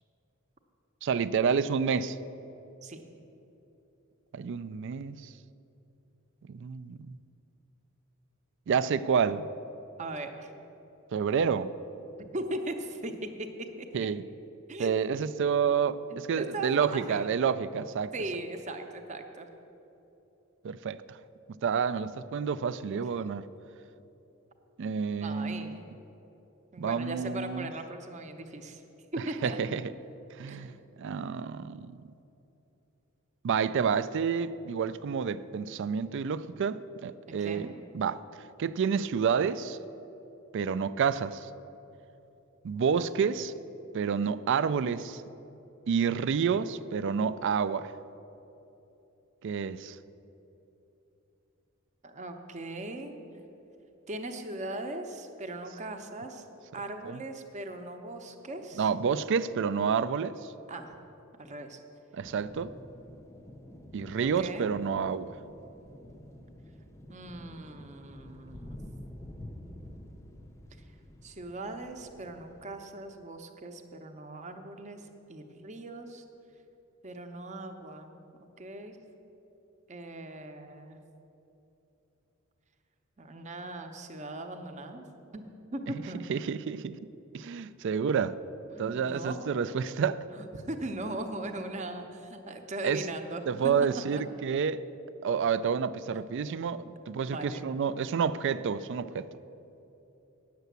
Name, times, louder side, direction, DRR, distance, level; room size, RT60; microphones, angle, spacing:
voice 1, 1.0-2.2 4.3-5.3 6.5-7.2 8.7-9.5 11.1-11.8 13.9-14.3 14.8-18.1 20.6-21.2 21.5-23.4 24.8-25.8 26.8-27.7 29.4-29.8 30.3-30.7 31.0-32.0 33.4-37.7 37.9-38.2 38.6-39.8 40.5-41.5 42.6-43.5 43.9-45.2 45.9-47.9 49.4-50.0 57.1-57.2 58.8-60.4 62.1-62.7 63.9-65.4 86.3-87.0 87.3-88.4 88.8-90.2 92.8-93.1 93.5-94.8 95.2-99.3, right 6 dB, 55° right, 16 dB, 0.3 m, -29 dB
voice 2, 10.0-10.5 12.2-13.1 13.4-13.5 13.8-13.9 14.7-14.9 16.1-17.3 18.1-19.5 25.2-25.7 26.7-28.8 29.1-29.6 30.5-30.7 37.4-37.7 52.0-53.4 54.1-56.4 56.7-58.9 60.7-60.9 61.4-61.8 64.2-64.7 67.1-68.8 71.2-76.2 77.0-78.1 78.6-79.0 79.9-81.0 83.2-85.0 85.3-86.4 88.7-89.6 90.3-93.4 94.1-94.2 96.6-96.9 97.2-97.6, right 2 dB, 35° right, 6 dB, 0.7 m, -39 dB
sound 1, 62.2-72.7, left 1 dB, 15° left, 0.5 m, -49 dB
9.2 x 6.8 x 8.1 m, 3.0 s
head